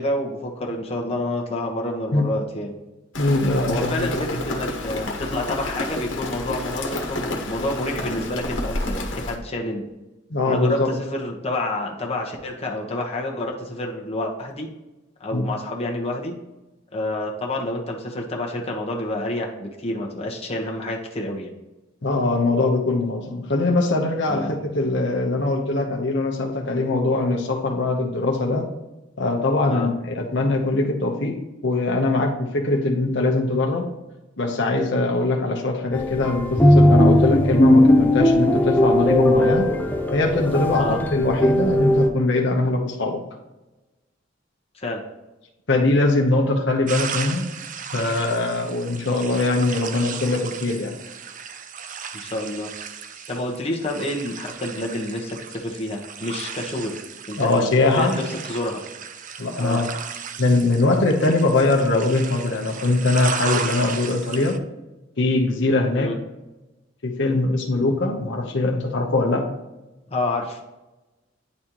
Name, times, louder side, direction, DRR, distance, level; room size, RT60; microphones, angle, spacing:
voice 1, 0.0-2.7 3.7-9.8 10.5-14.7 15.2-16.3 16.9-21.5 24.3-24.5 29.7-29.9 40.8-41.0 44.7-45.0 52.1-52.7 53.3-58.8 59.6-59.8 65.9-66.1 70.1-70.6, left 1 dB, 30° left, -1 dB, 1.1 m, -28 dB
Rain, 3.1-9.4, left 2 dB, 80° left, 1.3 m, -30 dB
voice 2, 3.2-4.1 10.3-10.9 15.3-15.5 22.0-28.7 29.2-33.9 34.4-39.7 40.1-43.2 45.7-47.5 47.9-51.0 57.4-58.2 59.4-59.9 60.4-64.6 65.2-66.1 67.0-69.5, left 2 dB, 65° left, 1 dB, 0.9 m, -22 dB
sound 1, 35.9-42.1, left 1 dB, 10° left, 0.6 m, -18 dB
sound 2, 46.9-64.6, right 7 dB, 40° right, 0.5 m, -35 dB
9.8 x 4.2 x 3.0 m, 1.1 s
head